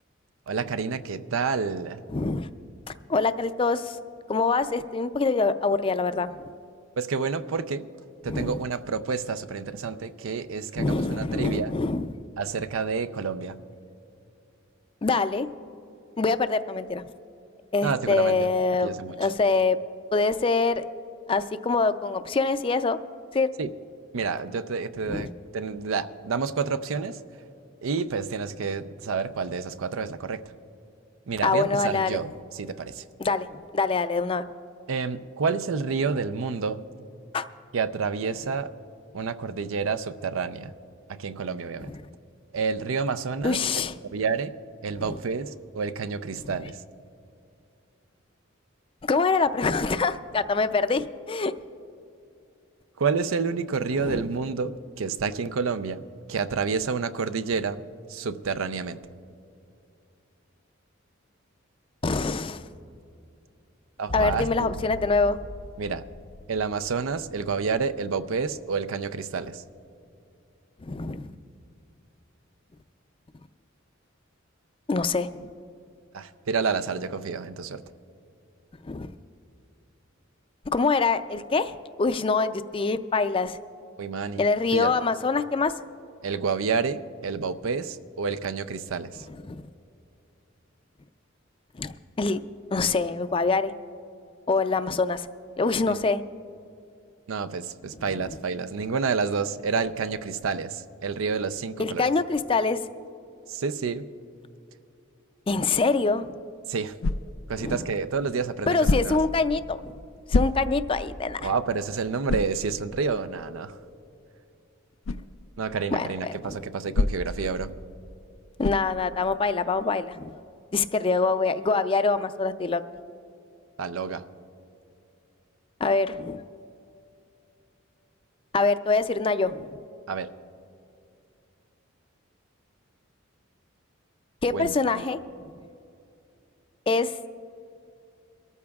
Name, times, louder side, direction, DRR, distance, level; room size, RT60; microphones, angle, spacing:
voice 1, 0.5-2.0 7.0-7.9 8.2-11.7 12.4-13.6 17.8-18.5 18.8-19.2 23.6-23.7 24.1-25.3 25.5-27.2 27.8-30.4 31.3-33.0 34.9-36.8 37.7-38.7 39.1-40.7 41.1-41.9 42.5-43.6 44.1-44.5 44.8-46.8 53.0-56.0 56.3-57.8 58.1-59.0 64.0-64.7 65.8-66.0 66.5-69.6 76.1-77.8 84.0-84.4 84.7-84.9 86.2-89.3 95.8-95.9 97.3-102.1 103.5-104.1 106.7-106.9 107.5-109.2 111.4-113.8 115.6-117.7 123.8-124.2 130.1-130.3 134.5-135.1, right 5 dB, 85° right, 12 dB, 0.5 m, -29 dB
voice 2, 2.1-2.5 3.1-4.0 4.3-6.3 8.3-8.5 10.8-12.2 15.0-15.5 16.2-17.0 17.7-19.8 20.1-20.8 21.3-23.0 23.3-23.5 25.1-25.3 31.4-32.2 33.2-34.4 37.3-37.5 41.9-42.0 43.4-44.0 45.0-45.2 46.4-46.5 49.1-51.5 54.0-54.2 62.0-62.6 64.1-65.4 70.8-71.3 74.9-75.5 78.8-79.1 80.7-83.6 84.4-85.7 89.4-89.6 91.8-91.9 92.2-92.4 92.7-93.7 94.5-95.3 95.6-96.2 101.8-102.8 105.5-106.3 107.6-107.8 108.7-109.9 110.3-111.5 115.9-116.6 118.6-120.3 120.7-122.8 125.8-126.4 128.5-129.8 134.4-135.2 136.9-137.1, left 4 dB, 25° left, 12 dB, 0.4 m, -25 dB
sound 1, 64.1-68.3 68.6-68.7, left 1 dB, 70° left, 0.8 m, -39 dB
sound 2, 107.0-107.5 108.8-109.3 110.3-110.9 111.4-111.5 112.3-112.6 115.0-115.3 116.9-117.4 118.6-119.0, left 2 dB, 90° left, 0.5 m, -26 dB
23.5 x 13.5 x 2.4 m, 2.5 s
head